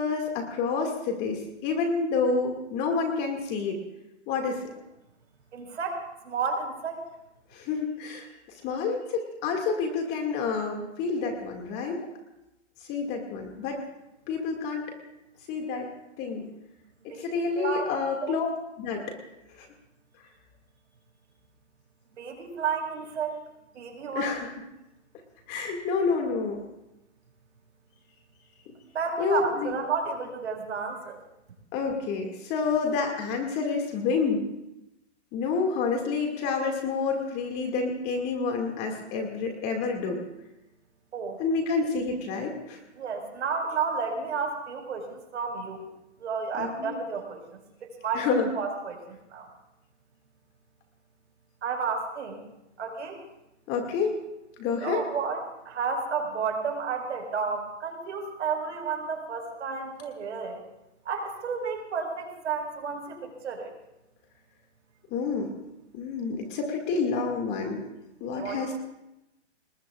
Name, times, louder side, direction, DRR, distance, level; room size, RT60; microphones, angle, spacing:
voice 1, 0.0-3.8 4.3-4.6 7.5-8.3 8.6-12.1 12.9-13.8 14.3-14.8 15.5-15.9 16.2-16.5 17.0-18.5 18.8-19.1 19.6-19.7 24.2-24.5 25.5-26.6 29.2-29.8 31.7-34.4 35.3-40.2 41.4-42.8 46.6-46.9 48.1-48.5 53.7-54.2 54.6-55.0 65.1-65.5 65.9-67.8 68.2-68.7, left 4 dB, 30° left, 2 dB, 2.2 m, -28 dB
voice 2, 5.5-7.0 17.1-18.4 22.2-23.4 23.7-24.4 28.9-31.2 41.1-41.4 43.0-45.9 46.2-48.3 48.5-49.5 51.6-52.4 52.8-53.2 54.8-60.6 61.0-63.7 68.3-68.7, right 5 dB, 75° right, 2 dB, 5.2 m, -32 dB
28.5 x 20.0 x 2.5 m, 0.91 s
hypercardioid pair, 145°, 35 cm